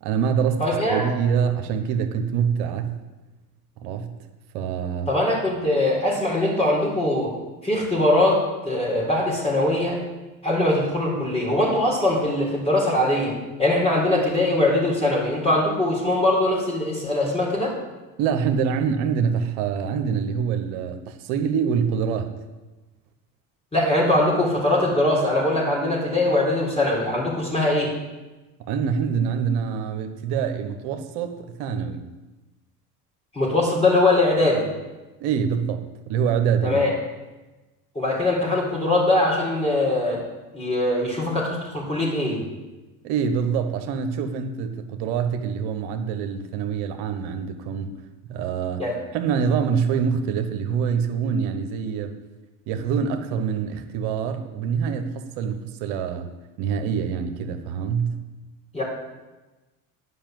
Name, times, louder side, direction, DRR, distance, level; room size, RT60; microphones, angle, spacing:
voice 1, 0.0-0.6 0.9-3.0 3.8-4.1 4.5-5.1 18.2-22.3 28.7-32.1 35.2-36.8 43.0-47.9 48.3-48.9 49.1-52.1 52.7-56.3 56.6-58.1, right 7 dB, 70° right, 7 dB, 1.1 m, -25 dB
voice 2, 0.6-1.1 5.1-7.3 7.6-10.0 10.4-17.7 23.7-27.9 33.3-34.6 36.6-36.9 38.0-40.2 40.5-42.4 48.8-48.9 58.7-58.8, left 1 dB, 15° left, -4 dB, 3.9 m, -21 dB
10.0 x 5.4 x 7.7 m, 1.1 s
supercardioid pair, 85°, 41 cm